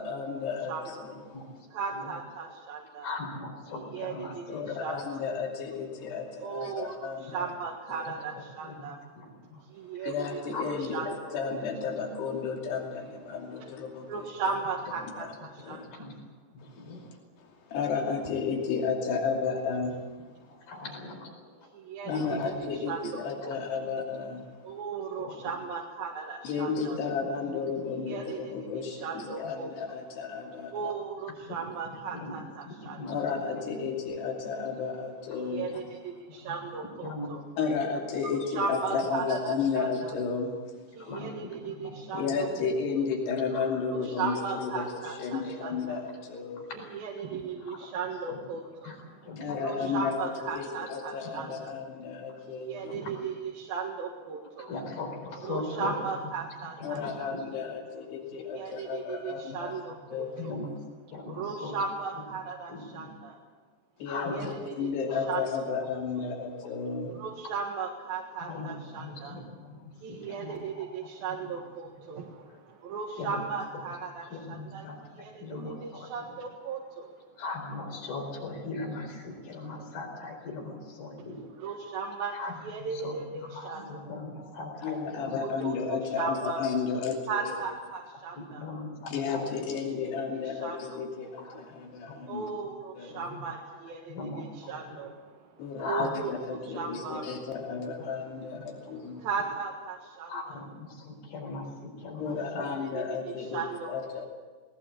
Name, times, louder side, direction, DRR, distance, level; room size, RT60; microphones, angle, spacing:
voice 1, 0.0-1.2 4.5-7.5 7.9-8.0 10.1-14.3 15.6-15.9 16.6-20.0 22.1-24.4 26.4-30.9 33.1-35.8 37.6-40.5 42.1-46.7 49.4-52.9 56.8-59.7 60.1-60.5 64.0-67.1 84.8-87.5 89.1-92.5 93.0-93.2 95.6-99.2 102.2-104.3, left 5 dB, 80° left, 2 dB, 4.8 m, -33 dB
voice 2, 0.7-1.1 1.7-3.1 3.7-5.0 6.4-9.0 9.7-10.4 10.8-11.6 14.1-16.1 21.7-22.5 22.9-23.5 24.6-27.0 28.1-28.4 28.9-29.7 30.7-33.2 35.4-37.4 38.5-40.1 40.9-42.5 43.0-43.1 44.0-46.0 46.7-51.7 52.5-54.7 55.4-57.3 58.3-60.6 61.3-63.4 64.1-64.9 65.3-65.5 67.0-69.4 70.0-77.1 81.3-82.4 82.6-84.0 85.4-86.6 87.3-88.6 89.7-90.0 90.6-91.6 92.3-96.3 96.6-97.2 99.2-100.6 102.6-104.2, right 5 dB, 65° right, 0 dB, 3.4 m, -37 dB
voice 3, 1.3-2.1 2.4-2.5 3.0-4.4 8.6-9.6 9.9-10.1 10.5-10.6 15.6-16.2 16.5-17.0 20.7-21.7 22.0-22.5 23.4-23.6 25.2-25.3 29.4-29.5 31.5-31.6 32.1-32.3 32.7-33.2 35.7-35.8 36.3-36.6 37.0-37.4 40.9-42.5 43.5-43.6 46.7-46.8 47.6-48.0 48.3-48.4 48.8-49.0 49.2-49.9 52.9-53.1 54.6-55.9 56.8-57.4 58.6-58.7 59.3-59.6 59.9-60.7 61.1-61.7 62.7-63.1 64.1-64.5 65.1-65.2 68.4-70.9 71.6-71.7 73.2-73.4 74.3-76.1 77.4-81.4 82.3-82.5 82.9-83.2 83.4-85.4 88.4-89.5 91.4-91.7 92.1-92.2 93.3-93.4 94.1-94.8 95.8-96.1 98.0-98.1 100.3-102.6, left 3 dB, 65° left, 2 dB, 6.2 m, -40 dB
20.0 x 19.0 x 8.7 m, 1.3 s
omnidirectional pair, 4.7 m